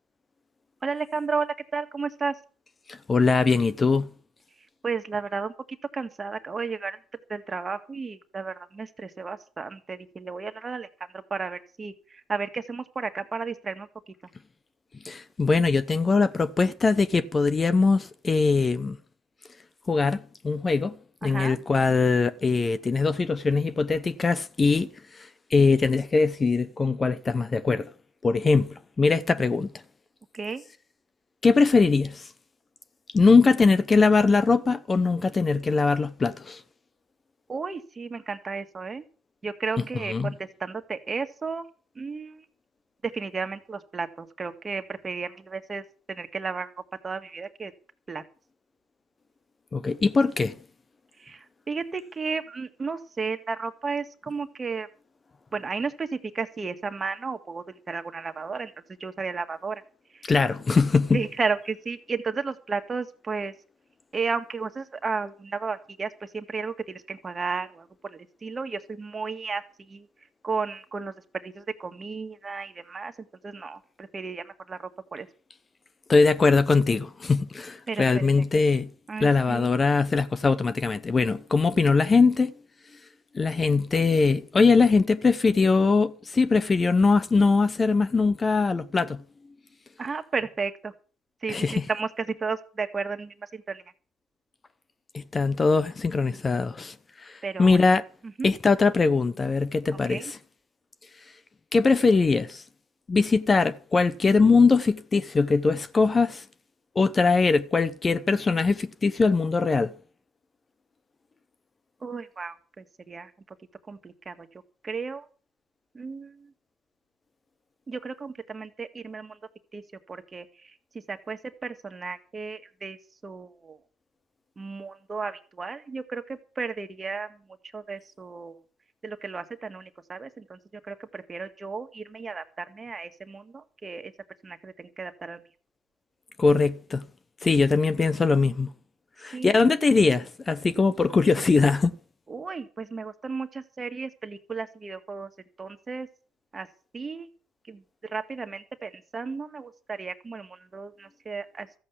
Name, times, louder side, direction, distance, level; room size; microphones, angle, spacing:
voice 1, 0.8-2.4 4.6-7.0 7.3-10.9 11.1-14.1 21.2-21.6 30.3-30.6 37.5-39.0 39.4-41.7 42.0-42.5 43.0-46.7 47.0-47.7 48.1-48.2 51.2-54.9 55.5-59.8 60.1-60.3 61.1-63.5 64.1-73.2 73.4-75.3 77.9-78.3 79.1-79.7 90.0-90.9 91.4-93.8 97.4-97.8 98.2-98.5 99.9-100.3 112.0-113.6 113.9-115.3 115.9-116.5 117.9-119.4 119.7-123.8 124.6-128.6 129.0-134.1 134.4-135.4 139.2-139.5 142.3-145.3 145.6-146.1 146.5-146.7 146.9-147.3 147.7-151.7, right 4 dB, 30° right, 1.9 m, -33 dB
voice 2, 2.9-4.1 15.0-19.0 19.9-21.0 21.2-27.9 28.2-29.7 31.4-32.3 33.1-36.6 40.1-40.3 49.7-50.6 60.2-61.2 76.1-78.9 79.2-82.5 83.3-89.2 91.5-91.7 95.1-98.0 98.4-100.2 101.7-102.6 103.1-106.4 106.9-109.9 136.4-137.1 137.4-138.7 139.2-141.9, left 4 dB, 25° left, 0.9 m, -22 dB
14.0 x 7.8 x 8.3 m
supercardioid pair, 85°, 0 cm